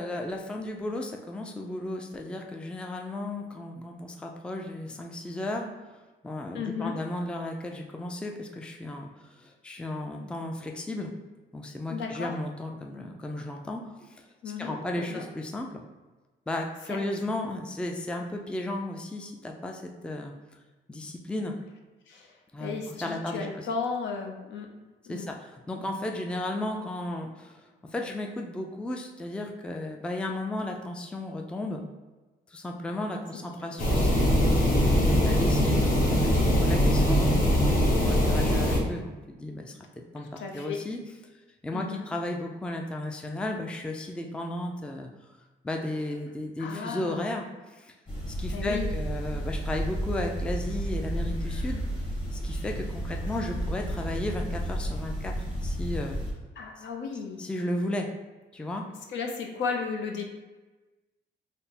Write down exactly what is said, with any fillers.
La, la fin du boulot, ça commence au boulot. C'est-à-dire que généralement, quand, quand on se rapproche des cinq six heures, bon, Mmh dépendamment de l'heure à laquelle j'ai commencé, parce que je suis en, je suis en temps flexible, donc c'est moi qui gère D'accord. mon temps comme, comme je l'entends, ce qui rend Mmh pas les choses plus simples. Bah, curieusement, c'est c'est un peu piégeant aussi si tu as pas cette euh, discipline euh, Et pour faire la si part tu des as le choses. temps, heu, mmh, C'est ça. mmh. Donc en fait, généralement, quand en fait, je m'écoute beaucoup, c'est-à-dire que, bah, il y a un moment, l'attention retombe, tout simplement, la concentration, elle descend. Donc mes collègues, ils sont pour interagir avec eux, donc tu te dis: «Bah, il sera peut-être temps de Tout à partir fait. aussi». Et moi qui Mmh travaille beaucoup à l'international, bah, je suis aussi dépendante, heu, bah, des des des fuseaux Ah! horaires, ce qui Et fait oui. que, bah, je travaille beaucoup avec l'Asie et l'Amérique du Sud, ce qui fait que concrètement, je pourrais travailler vingt-quatre heures sur vingt-quatre si, heu, Ah si oui! si je le voulais, tu vois? Parce que là, c'est quoi le le dé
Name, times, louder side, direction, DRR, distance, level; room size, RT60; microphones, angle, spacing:
voice 1, 0.0-5.7 6.2-11.1 11.5-14.3 14.6-15.8 16.5-20.3 20.9-21.6 22.5-23.7 25.1-31.9 32.5-37.8 38.1-39.8 40.1-41.0 41.6-45.1 45.6-47.9 48.3-51.8 52.3-56.2 56.8-56.9 57.4-58.1 58.5-58.9, left 1 dB, 5° left, 2 dB, 0.3 m, -34 dB
voice 2, 6.5-6.9 11.9-12.3 14.4-15.2 16.9-17.0 22.1-24.7 25.1-25.3 40.2-40.8 41.7-42.0 46.6-47.2 48.5-48.9 53.3-53.4 56.6-57.5 59.1-60.2, left 5 dB, 70° left, 2 dB, 0.6 m, -34 dB
sound 1, 33.8-38.8, equal, 45° left, 0.9 m, -22 dB
sound 2, 48.1-56.3, right 1 dB, 25° left, 1.2 m, -32 dB
3.4 x 2.0 x 4.0 m, 1.2 s
cardioid pair, 90°, 20 cm